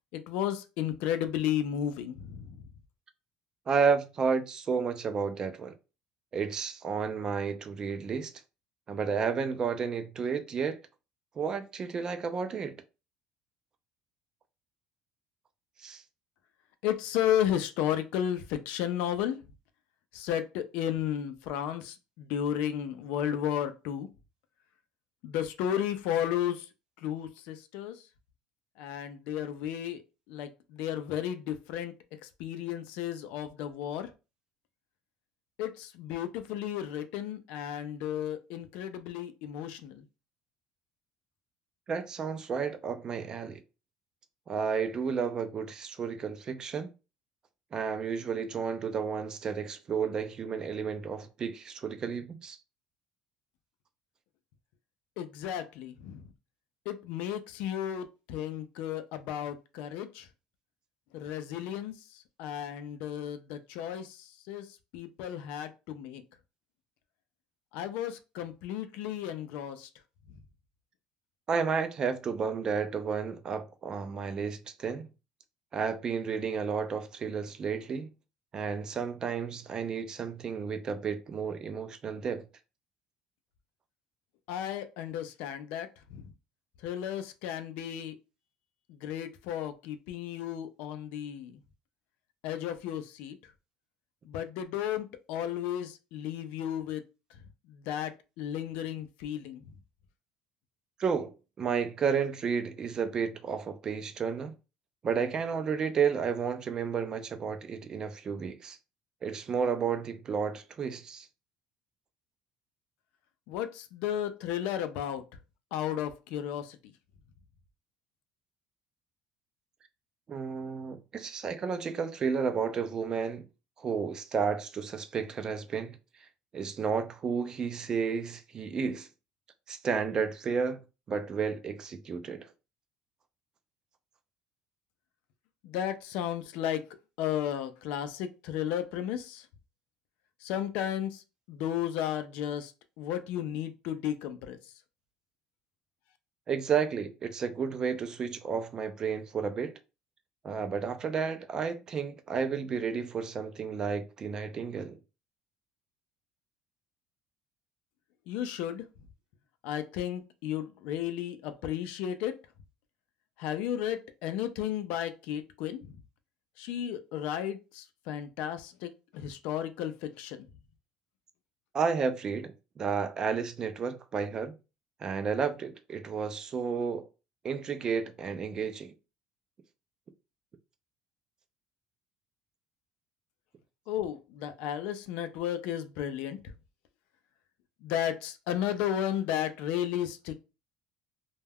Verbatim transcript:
It was incredibly moving. I have heard so much about that one. It's on my to-read list, uh, but I haven't gotten into it yet. What did you like about it? It's a historical fiction novel set in France during World War two. The story follows two sisters and their way like their very different experiences of the war. It's beautifully written and uh, incredibly emotional. That sounds right up my alley. I do love a good historical fiction. I am usually drawn to the ones that explore the human element of big historical events. Exactly. It makes you think uh, about courage, resilience, and uh, the choices people had to make. I was completely engrossed. I might have to bump that one up on my list then. I've been reading a lot of thrillers lately, and sometimes I need something with a bit more emotional depth. I understand that thrillers can be great for keeping you on the edge of your seat, but they don't always leave you with that lingering feeling. True, my current read is a bit of a page turner, but I can already tell I won't remember much about it in a few weeks. It's more about the plot twists. What's the thriller about, out of curiosity? Mm, it's a psychological thriller about a woman who starts to suspect her husband is not who he says he is. Standard fare, but well executed. That sounds like a classic thriller premise. Sometimes those are just what you need to decompress. Exactly. It's a good way to switch off my brain for a bit. Uh, but after that, I think I will be ready for something like The Nightingale. You should. I think you'd really appreciate it. Have you read anything by Kate Quinn? She writes fantastic historical fiction. I have read The Alice Network by her, and I loved it. It was so intricate and engaging. Oh, the Alice Network is brilliant. That's another one that really stick.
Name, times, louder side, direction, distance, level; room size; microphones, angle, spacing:
voice 1, 0.1-2.6 16.8-19.4 20.1-24.1 25.2-26.7 27.0-28.0 28.8-30.0 30.3-31.9 32.2-34.1 35.6-40.0 55.2-56.3 56.9-60.3 61.1-66.2 67.7-69.9 84.5-86.3 86.8-88.2 88.9-91.6 92.4-93.4 94.2-97.0 97.7-99.7 113.5-115.2 115.7-116.8 135.6-136.9 137.2-139.5 140.4-141.2 141.5-144.6 158.3-158.9 159.6-162.3 163.4-166.0 166.6-170.5 183.9-186.4 187.8-190.3, left 10 dB, 80° left, 0.4 m, -33 dB
voice 2, 3.7-5.7 6.3-8.3 8.9-10.8 11.4-12.8 15.8-16.0 41.9-43.6 44.5-46.9 47.7-52.6 71.5-75.1 75.7-78.1 78.5-82.4 101.0-104.5 105.0-108.8 109.2-111.3 120.3-123.4 123.8-126.0 126.5-129.1 129.7-132.5 146.5-149.7 150.4-155.0 171.7-174.5 175.0-177.1 177.4-178.9, right 6 dB, 30° right, 0.3 m, -32 dB
2.2 x 2.2 x 3.3 m
cardioid pair, 150°, 2 cm